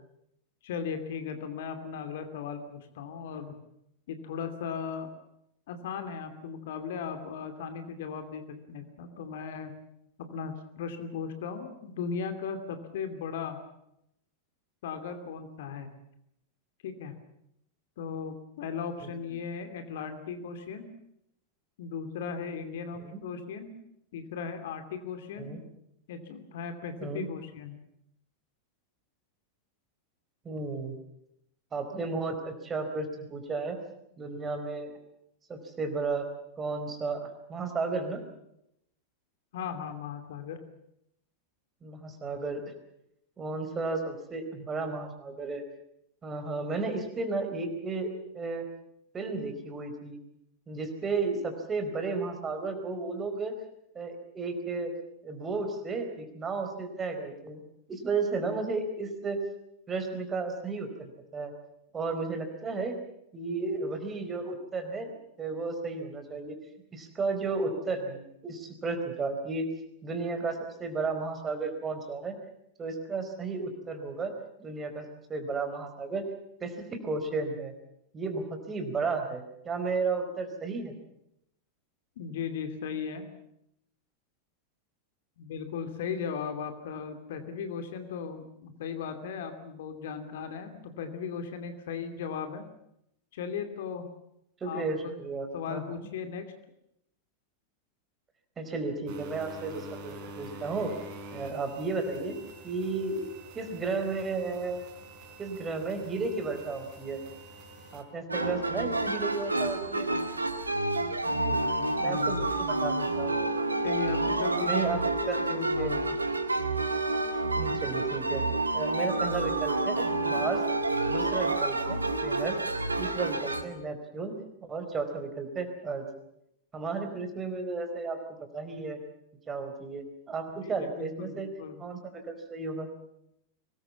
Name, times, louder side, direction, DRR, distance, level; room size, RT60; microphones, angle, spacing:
voice 1, 0.6-3.6 4.1-5.1 5.7-9.7 10.2-13.6 14.8-15.9 16.8-17.2 18.0-20.9 21.8-23.7 24.1-25.5 26.1-27.8 39.5-40.6 82.2-83.3 85.4-92.7 93.3-94.1 94.6-95.1 95.5-96.5 111.2-113.0 113.8-115.0 115.4-116.2 130.5-131.8, left 6 dB, 55° left, 8 dB, 2.7 m, -37 dB
voice 2, 30.4-30.9 31.7-33.8 34.2-34.9 35.5-36.3 36.6-38.2 41.8-42.6 43.4-45.6 46.2-48.7 49.1-50.2 50.7-53.6 53.9-54.9 55.2-57.6 57.9-59.4 59.9-61.5 61.9-63.0 63.3-65.1 65.4-66.5 66.9-69.7 70.0-72.4 72.8-74.3 74.6-76.3 76.6-77.7 78.1-80.9 94.6-96.0 98.6-100.9 101.3-102.4 102.6-103.2 103.5-104.8 105.4-107.2 107.9-110.1 112.0-113.4 114.7-116.0 117.5-118.4 118.7-120.6 121.1-122.6 123.0-124.4 124.6-126.1 126.7-128.2 128.5-129.0 129.5-131.5 131.8-132.9, right 4 dB, 20° right, 7 dB, 4.4 m, -33 dB
sound 1, 99.1-108.0, right 1 dB, 45° right, 4.3 m, -46 dB
sound 2, 108.3-123.6, right 2 dB, 80° right, 1.9 m, -29 dB
24.0 x 21.0 x 7.3 m, 0.77 s
figure-of-eight pair, 90°, 0 cm